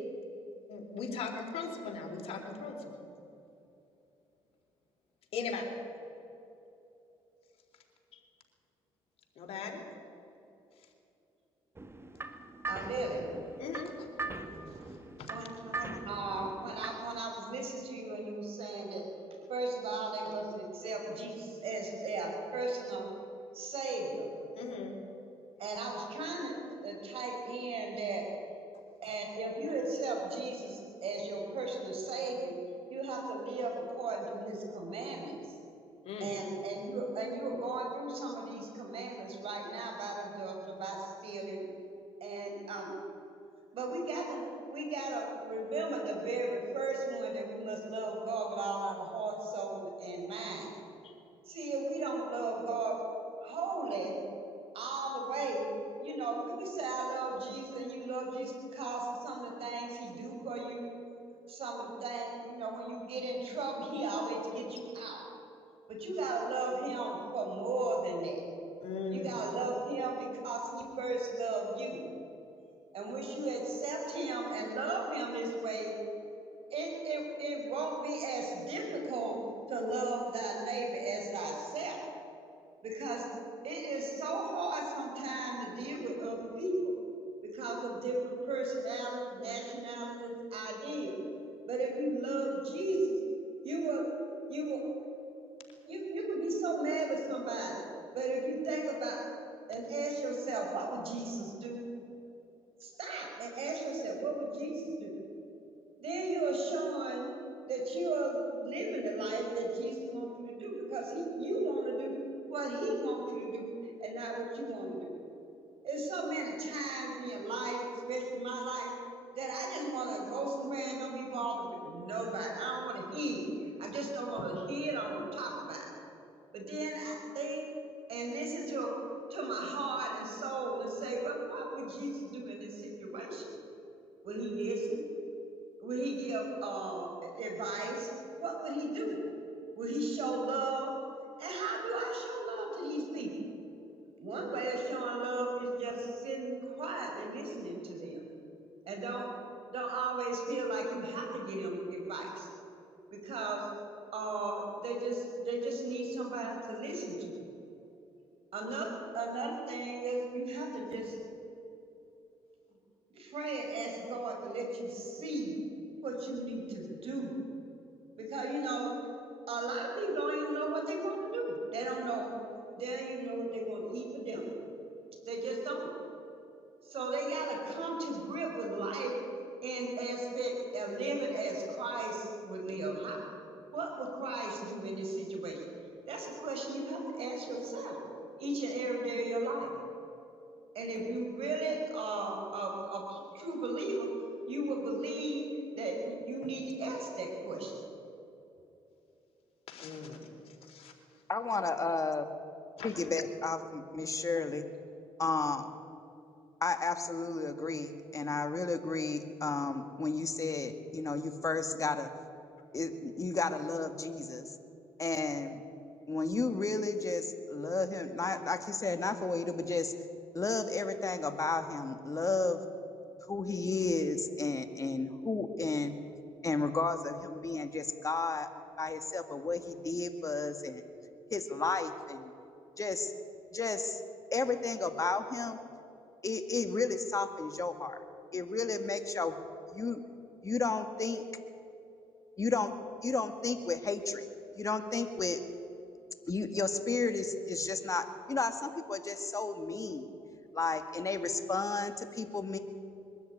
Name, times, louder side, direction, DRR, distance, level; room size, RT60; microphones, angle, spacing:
voice 1, 0.7-3.0 5.3-5.7 9.4-9.8 13.6-14.1 15.2-15.3 24.5-25.0 36.0-36.3 51.0-51.1 68.8-69.3 199.7-200.9 202.8-202.9, left 5 dB, 70° left, 2 dB, 3.9 m, -39 dB
sound 1, 11.8-17.2, right 3 dB, 25° right, 2.1 m, -41 dB
voice 2, 12.7-13.3 15.3-19.1 19.5-23.1 23.5-24.3 25.6-26.6 26.8-28.2 29.0-32.5 32.9-35.3 36.2-41.6 42.2-42.9 43.7-50.7 51.5-53.0 53.4-54.2 54.7-55.7 56.0-60.9 61.5-65.2 65.9-68.4 69.1-72.0 72.9-75.9 76.7-79.4 79.7-82.0 82.8-83.3 83.6-86.9 87.4-91.2 91.7-93.2 93.6-94.1 94.5-94.8 95.8-97.8 98.1-99.2 99.7-101.8 102.8-105.2 106.0-107.3 107.7-112.2 112.5-113.7 114.0-115.1 115.8-118.9 119.3-123.4 123.8-125.9 126.5-127.6 128.1-128.9 129.3-133.5 134.2-135.0 135.8-138.1 138.4-139.2 139.8-141.0 141.4-143.3 144.2-148.2 148.9-149.3 149.7-152.5 153.1-153.7 154.1-157.4 158.5-161.2 163.1-165.5 166.0-167.3 168.2-169.0 169.5-172.3 172.7-174.5 175.2-175.9 176.8-179.1 179.6-183.2 183.7-185.6 186.1-188.0 188.4-189.7 190.7-194.1 194.4-195.5 195.7-197.7, right 2 dB, 65° right, 2 dB, 6.0 m, -36 dB
voice 3, 201.3-202.3 202.8-204.6 205.2-205.7 206.6-212.1 212.7-214.5 215.0-215.6 216.1-219.9 220.3-222.6 223.3-226.0 226.4-228.5 228.8-230.8 231.3-232.3 232.8-233.1 233.5-234.0 234.3-235.6 236.2-238.0 238.3-239.4 239.7-240.0 240.4-241.2 242.4-242.7 243.0-244.3 244.5-245.4 246.3-250.1 250.5-252.6, left 3 dB, 30° left, 8 dB, 1.9 m, -33 dB
22.0 x 13.0 x 10.0 m, 2.8 s
supercardioid pair, 65°, 10 cm